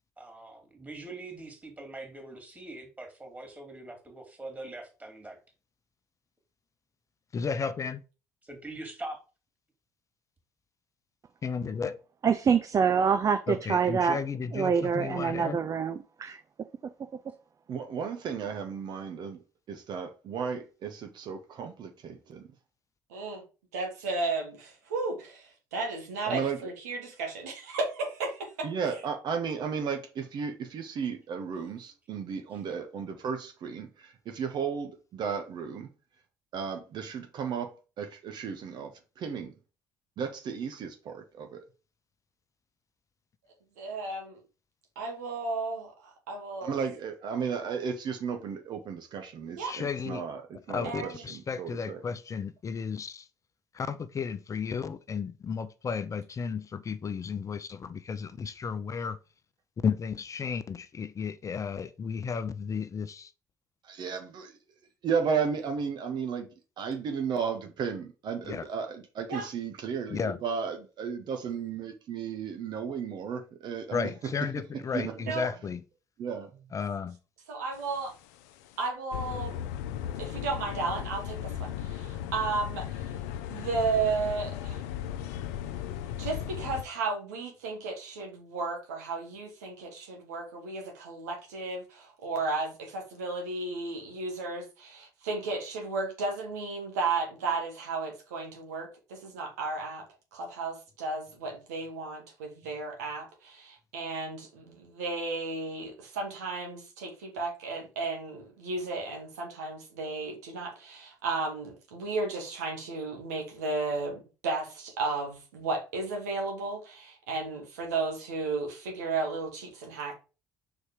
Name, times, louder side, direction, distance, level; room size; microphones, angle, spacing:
voice 1, 0.2-5.4 8.4-9.2, right 2 dB, 20° right, 2.9 m, -43 dB
voice 2, 7.3-8.0 11.4-12.0 13.5-15.6 49.6-50.2 50.7-53.3 53.7-59.2 59.8-63.3 68.4-68.6 70.1-70.4 73.9-75.8 76.7-77.2, left 6 dB, 40° left, 0.6 m, -33 dB
voice 3, 12.2-14.2 14.5-16.4, right 6 dB, 40° right, 0.6 m, -26 dB
voice 4, 17.7-19.4 19.7-22.5 26.3-26.7 28.6-35.9 36.5-39.5 40.2-41.6 46.6-52.0 63.8-64.5 65.0-66.5 66.8-74.1 74.9-75.1 76.2-76.6, right 6 dB, 60° right, 1.1 m, -34 dB
voice 5, 23.1-23.4 23.7-28.7 43.8-44.4 44.9-46.7 49.6-49.7 50.8-51.2 69.3-69.4 75.3-75.5 77.5-78.1 78.8-79.6 80.2-83.2 83.5-84.8 86.2-100.0 100.3-120.1, right 3 dB, 90° right, 1.6 m, -34 dB
sound 1, 77.9-78.2 78.7-78.8 79.1-86.8, left 10 dB, 85° left, 0.5 m, -36 dB
4.9 x 4.2 x 4.9 m
hypercardioid pair, 60°, 8 cm